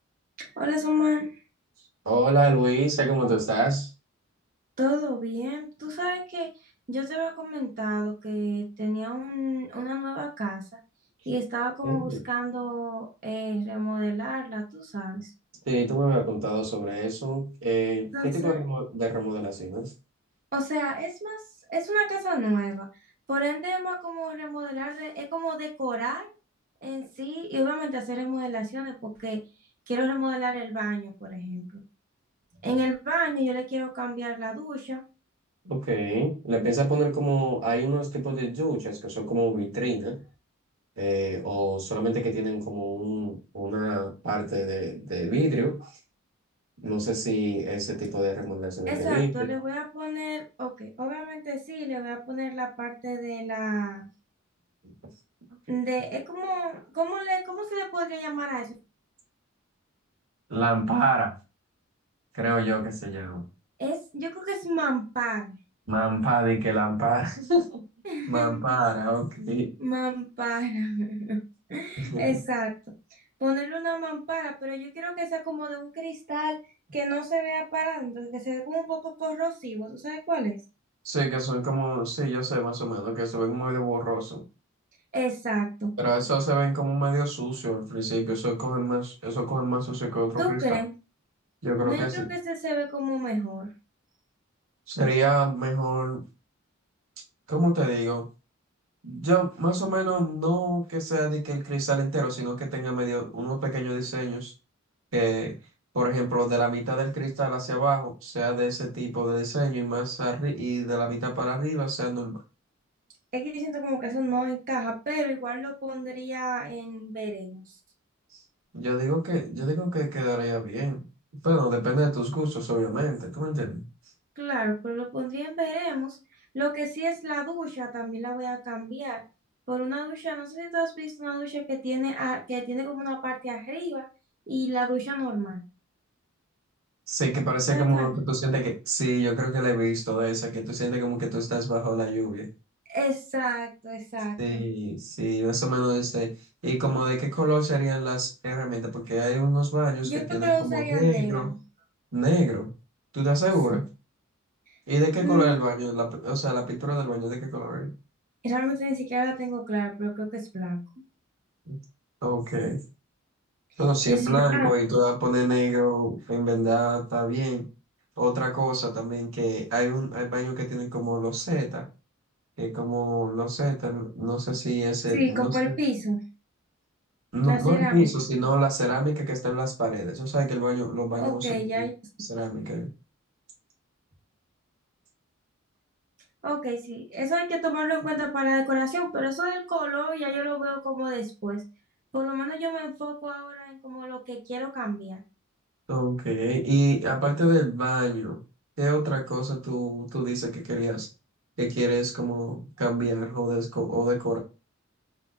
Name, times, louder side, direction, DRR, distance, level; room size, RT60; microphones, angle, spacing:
voice 1, 0.5-1.3 4.8-6.5 6.9-10.6 11.3-15.3 18.1-18.6 20.5-21.4 21.7-22.9 23.3-26.3 26.8-29.4 29.9-31.6 32.6-35.0 48.9-54.1 55.7-58.7 63.8-65.6 68.0-68.7 69.8-71.4 71.7-72.7 73.4-76.6 76.9-80.6 85.1-85.9 90.4-90.9 91.8-93.7 113.3-117.6 124.4-126.2 126.5-129.2 129.7-134.0 134.5-135.6 137.7-138.1 142.9-144.6 150.0-151.6 153.7-153.8 155.2-155.6 158.4-160.8 164.1-164.7 175.1-176.2 177.5-178.1 181.2-181.9 186.4-191.6 192.1-195.2, right 1 dB, 40° right, 0 dB, 0.7 m, -30 dB
voice 2, 2.0-3.9 11.8-12.2 15.7-19.9 35.6-40.2 41.0-45.8 46.8-49.5 60.5-61.3 62.3-63.4 65.9-67.8 68.3-69.7 72.0-72.2 81.0-84.4 86.0-90.6 91.6-92.2 94.9-96.2 97.5-98.2 99.0-104.5 105.1-105.5 105.9-112.3 118.7-121.0 121.4-123.9 137.1-142.5 144.4-146.3 146.6-151.5 152.1-152.7 153.1-153.8 154.9-157.9 161.7-161.8 162.2-162.8 163.8-167.6 168.2-171.8 172.6-175.7 177.3-181.8 182.2-182.9 195.9-198.4 198.8-201.1 201.6-204.4, right 1 dB, 85° right, -1 dB, 1.2 m, -26 dB
5.1 x 2.4 x 2.4 m, 0.29 s
head